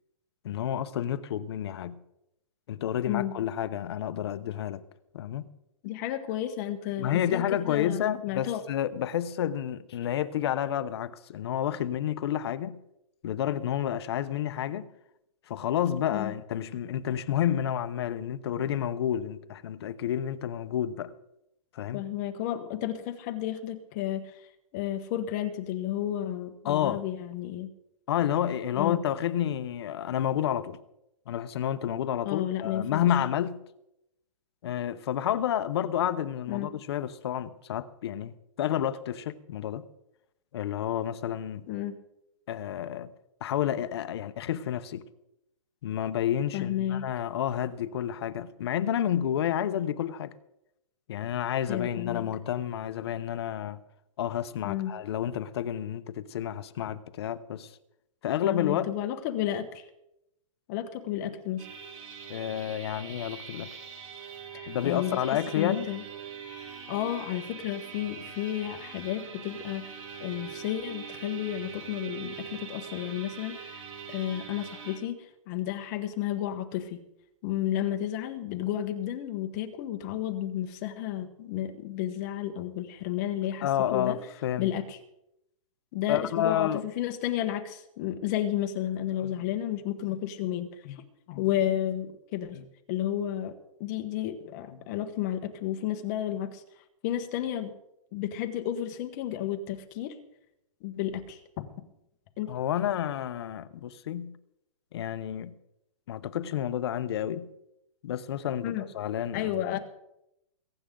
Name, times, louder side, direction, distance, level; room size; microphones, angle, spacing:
voice 1, 0.4-2.0 2.7-4.8 5.1-5.5 7.0-12.8 13.2-14.9 15.5-21.1 21.7-22.0 26.6-27.0 28.1-30.8 31.3-33.6 34.6-39.8 40.5-41.7 42.5-43.1 43.4-45.0 45.8-50.3 51.1-53.8 54.2-57.7 58.2-58.9 62.3-63.7 64.7-65.9 83.6-84.7 86.1-86.8 102.5-104.4 104.9-105.5 106.1-107.5 108.0-109.5, left 10 dB, 50° left, 0.9 m, -30 dB
voice 2, 5.8-8.6 16.1-16.3 21.9-24.4 24.7-27.7 28.8-29.0 32.2-33.1 36.5-36.7 41.7-41.9 46.5-47.0 51.7-52.3 54.6-54.9 58.4-59.9 60.7-61.7 64.5-66.0 66.9-69.9 70.2-73.8 74.1-75.2 75.5-77.0 77.4-84.2 84.6-85.0 85.9-93.5 93.8-96.6 97.0-97.7 98.1-100.1 100.8-101.7 102.4-102.5 108.6-108.8 109.3-109.8, left 11 dB, 30° left, 1.4 m, -32 dB
sound 1, 61.6-75.0, right 6 dB, 75° right, 5.9 m, -43 dB
22.5 x 9.8 x 3.9 m
hypercardioid pair, 165°, 17 cm